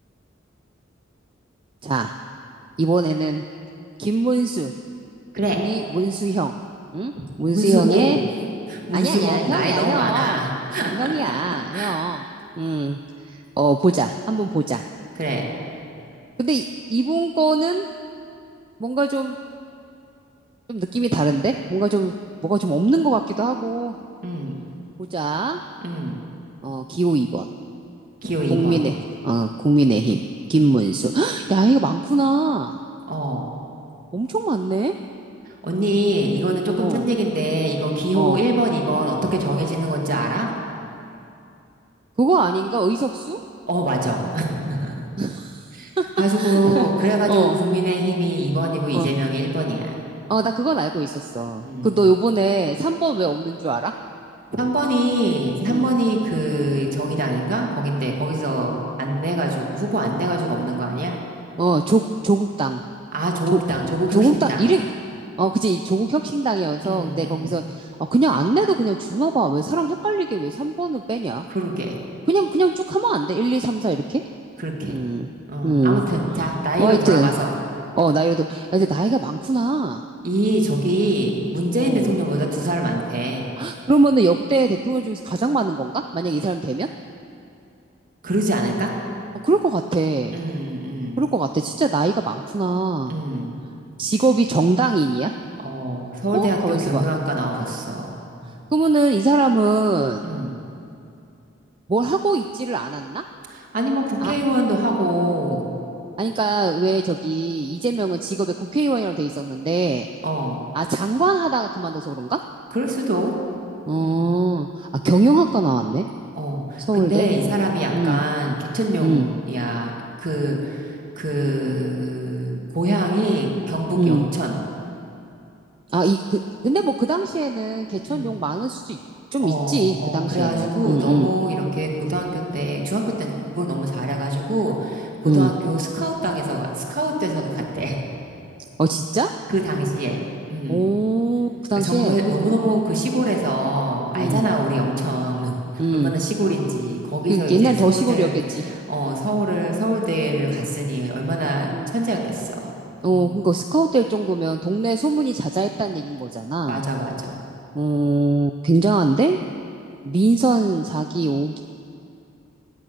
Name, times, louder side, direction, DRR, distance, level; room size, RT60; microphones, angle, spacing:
voice 1, 1.8-2.1 2.8-3.4 4.0-4.7 5.6-6.5 6.9-7.1 7.4-8.2 8.9-10.4 10.8-12.2 12.6-13.0 13.3-14.9 16.4-16.6 16.9-17.9 18.8-19.4 20.7-22.1 22.4-24.0 25.1-25.6 26.6-27.5 28.5-29.0 29.2-30.2 30.5-32.7 34.1-34.9 36.8-37.0 38.1-38.4 42.2-43.4 45.2-45.7 46.0-46.1 46.4-47.6 48.9-49.1 50.3-53.9 55.7-56.0 61.6-62.8 63.5-63.6 64.1-64.8 65.4-71.5 72.3-74.2 74.9-75.3 75.6-76.0 76.8-77.3 78.0-80.0 81.8-82.1 83.6-86.9 89.4-90.4 91.2-93.2 94.0-95.3 96.3-97.0 98.7-100.2 101.9-103.2 104.2-104.3 106.2-110.1 110.7-112.4 113.9-116.1 116.8-117.3 117.9-118.2 119.0-119.3 124.0-124.2 125.9-129.0 129.3-131.3 135.2-135.5 138.8-139.3 140.7-142.2 144.2-144.5 145.8-146.1 147.3-148.8 151.7-151.9 153.0-156.8 157.8-159.4 160.0-161.6, right 3 dB, 25° right, 7 dB, 0.4 m, -21 dB
voice 2, 7.1-8.2 8.7-11.1 11.5-12.0 15.2-15.5 24.2-24.5 25.8-26.2 28.2-28.8 30.5-30.7 33.1-33.4 35.6-40.5 43.7-44.9 45.7-45.9 46.2-50.0 51.6-52.0 54.5-61.2 63.1-64.7 66.8-67.5 71.5-72.0 74.6-75.0 75.5-77.5 80.2-83.5 88.2-88.9 90.3-91.2 93.1-93.5 95.6-98.5 100.2-100.5 103.5-105.7 110.2-110.6 112.7-113.3 114.0-114.3 116.3-119.9 120.2-124.6 128.1-128.3 129.4-138.0 139.5-140.2 140.5-140.8 141.8-148.4 148.9-152.8 153.1-153.3 156.6-157.4, right 1 dB, 45° right, 1 dB, 1.8 m, -23 dB
13.5 x 8.7 x 9.1 m, 2.6 s
head